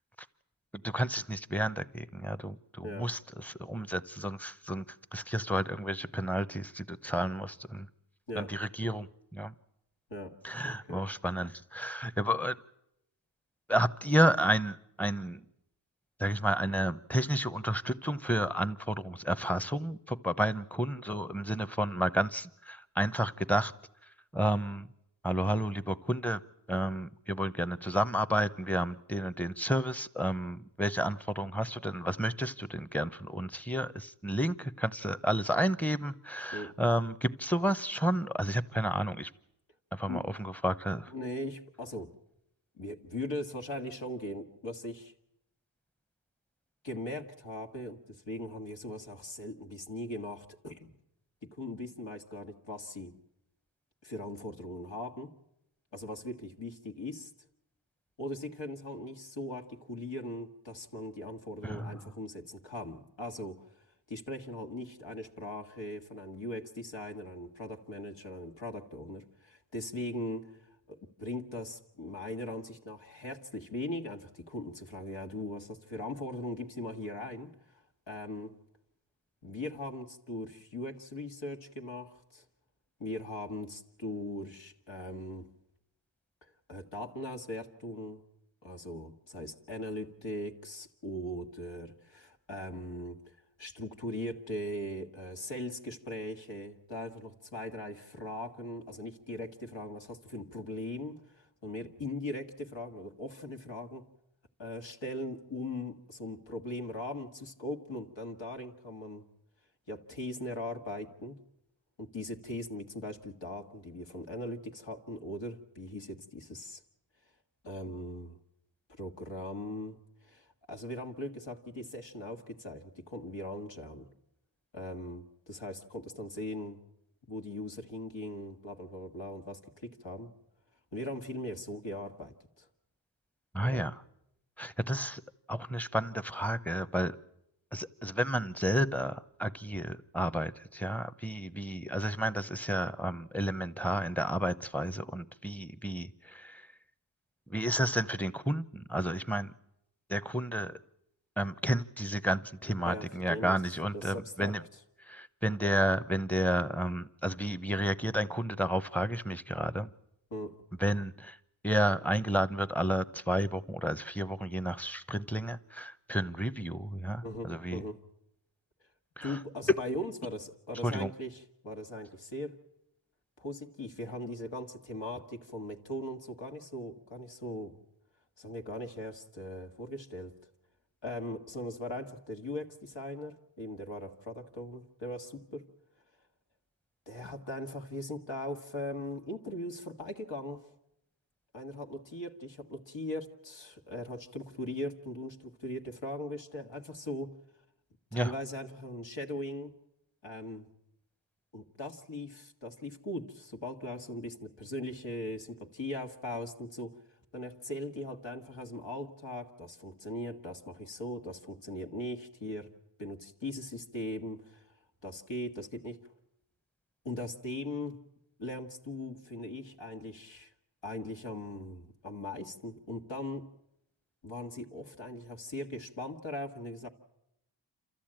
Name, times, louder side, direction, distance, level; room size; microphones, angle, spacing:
voice 1, 0.8-4.8 5.1-7.9 8.3-9.5 10.4-12.6 13.7-15.4 16.2-23.7 24.3-24.9 25.2-26.4 26.7-39.3 39.9-41.1 61.6-61.9 133.5-134.0 134.6-135.2 135.5-137.1 137.7-146.6 147.5-149.5 150.1-150.7 151.4-154.6 155.1-159.9 160.8-161.4 161.6-167.8 169.2-169.4 170.8-171.1 198.1-198.3, equal, 5° left, 0.7 m, -31 dB
voice 2, 10.6-11.1 36.5-36.7 40.1-40.3 41.1-42.1 42.8-45.1 46.8-50.9 51.4-53.2 54.0-55.3 55.9-57.3 58.2-63.7 64.1-70.5 70.9-78.6 79.4-82.4 83.0-85.5 86.7-88.2 88.6-104.1 104.6-109.2 109.9-111.4 112.0-116.8 117.6-118.4 119.0-120.0 120.2-124.1 124.7-126.8 127.3-130.3 130.9-132.7 133.6-133.9 152.8-153.6 153.9-154.5 160.3-160.6 167.2-168.0 169.2-172.6 173.4-177.8 178.4-180.3 181.0-185.7 187.1-190.7 191.5-197.3 198.1-199.7 200.2-200.7 201.5-207.0 207.3-212.7 213.0-214.6 215.0-216.0 217.1-218.0 218.4-220.5 220.8-223.5 224.2-226.9, left 1 dB, 80° left, 1.8 m, -40 dB
28.0 x 13.5 x 8.9 m
wide cardioid pair, 55°, 44 cm